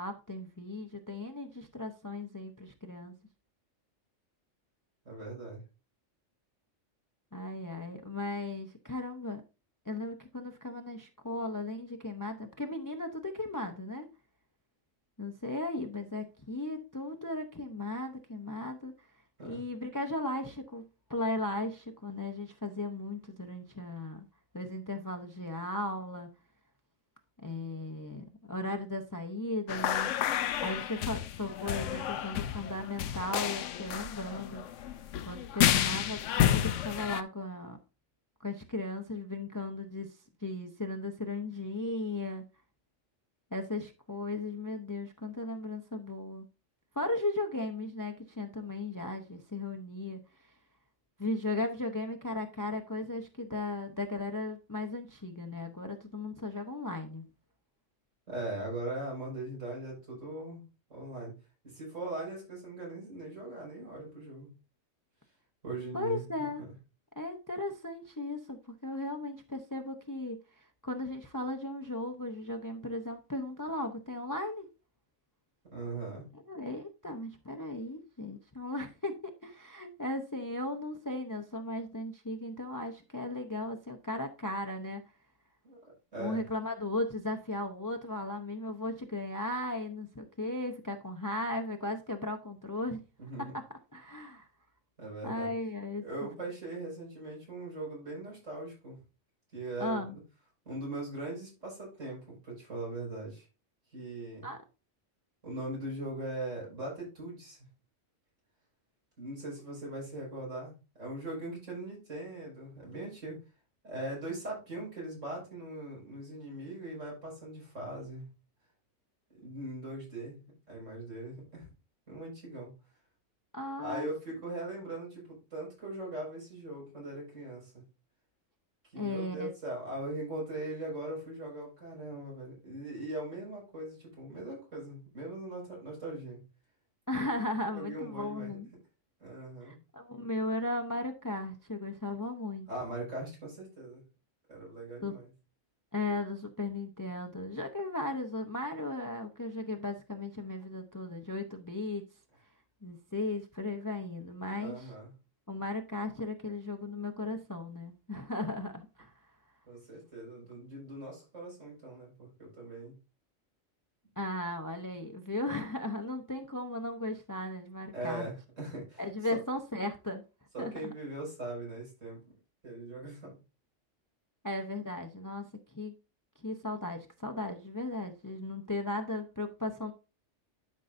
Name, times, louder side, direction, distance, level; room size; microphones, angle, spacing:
voice 1, 0.0-3.1 7.3-9.4 9.9-14.1 15.2-19.1 19.4-24.3 24.5-26.3 27.4-30.1 30.6-34.6 35.2-37.8 38.4-42.4 43.5-46.5 47.0-50.2 51.2-57.2 65.9-66.6 67.2-74.7 76.5-85.0 86.2-93.0 93.5-93.6 93.9-94.5 95.2-96.0 99.8-100.2 104.4-104.6 123.5-124.1 129.0-129.5 137.1-138.7 139.6-142.7 145.0-145.1 145.9-152.0 152.8-154.9 155.5-159.1 164.2-168.3 169.0-170.2 170.6-170.9 174.4-175.5 175.7-175.9 176.4-179.9, left 2 dB, 20° left, 0.6 m, -36 dB
voice 2, 5.0-5.6 19.4-19.6 58.3-60.6 60.9-61.3 61.6-64.5 65.6-66.5 75.6-76.3 85.6-85.8 86.1-86.4 92.9-93.5 95.0-95.5 96.0-99.0 99.5-100.2 100.7-103.5 103.9-104.5 105.4-107.6 109.2-113.4 113.8-118.3 119.4-120.4 120.7-121.7 122.1-122.7 123.8-127.8 128.9-136.4 137.7-138.8 139.2-139.8 142.7-144.0 144.5-145.3 154.5-155.1 159.7-162.9 167.9-169.0 169.3-169.4 170.5-172.2 172.6-173.4, right 2 dB, 85° right, 5.8 m, -40 dB
sound 1, 29.7-37.2, left 11 dB, 80° left, 0.9 m, -31 dB
12.0 x 5.4 x 2.6 m
omnidirectional pair, 1.3 m